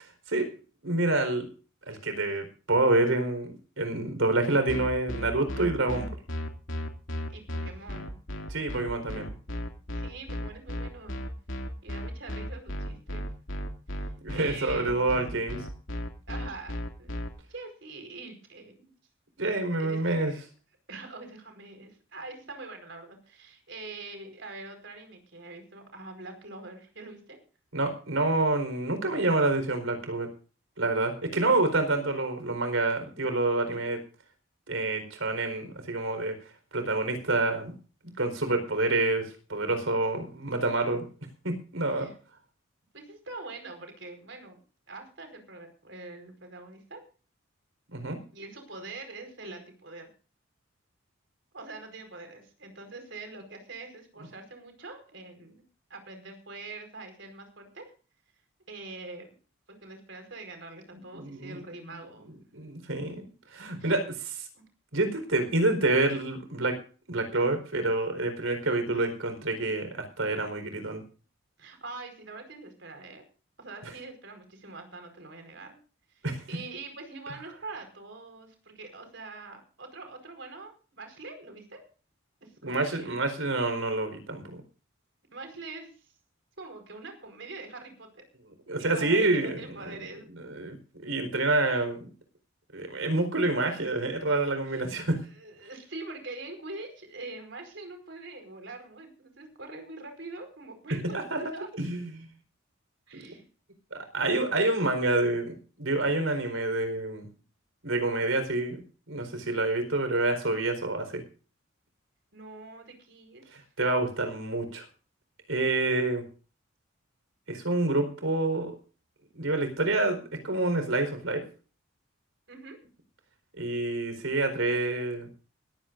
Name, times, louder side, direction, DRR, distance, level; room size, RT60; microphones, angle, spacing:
voice 1, 0.8-1.5 1.9-6.1 8.5-9.3 14.2-15.7 19.4-20.3 27.7-30.3 30.8-34.0 34.7-36.4 36.7-37.7 38.2-41.1 41.4-42.1 47.9-48.2 61.1-61.6 62.5-64.5 64.9-66.8 67.1-71.0 76.2-76.4 82.6-84.6 88.7-89.7 90.4-90.8 91.0-92.1 92.7-95.2 101.3-101.4 101.8-102.3 103.1-103.3 103.9-107.3 107.8-108.8 109.1-111.2 113.5-114.9 115.5-116.2 117.5-118.7 119.3-121.4 123.6-125.3, right 2 dB, 85° right, 8 dB, 4.5 m, -27 dB
sound 1, 4.7-17.3, equal, 75° left, 2.5 m, -35 dB
voice 2, 7.3-8.1 9.9-11.2 11.8-13.3 13.9-15.0 16.3-17.2 17.5-18.9 19.8-20.5 20.9-27.4 31.4-31.5 33.7-33.8 41.9-42.1 42.9-44.6 44.9-47.0 48.3-50.1 51.5-55.6 55.9-57.9 58.7-59.3 59.7-62.3 63.8-64.0 64.5-64.6 71.6-73.2 73.6-75.8 76.1-76.2 76.5-81.8 82.4-83.1 85.3-86.1 86.6-88.2 88.8-90.5 94.7-94.9 95.2-101.7 103.1-103.4 112.3-113.4 122.5-122.8, right 3 dB, 65° right, 5 dB, 4.8 m, -44 dB
21.0 x 15.5 x 2.6 m, 0.38 s
head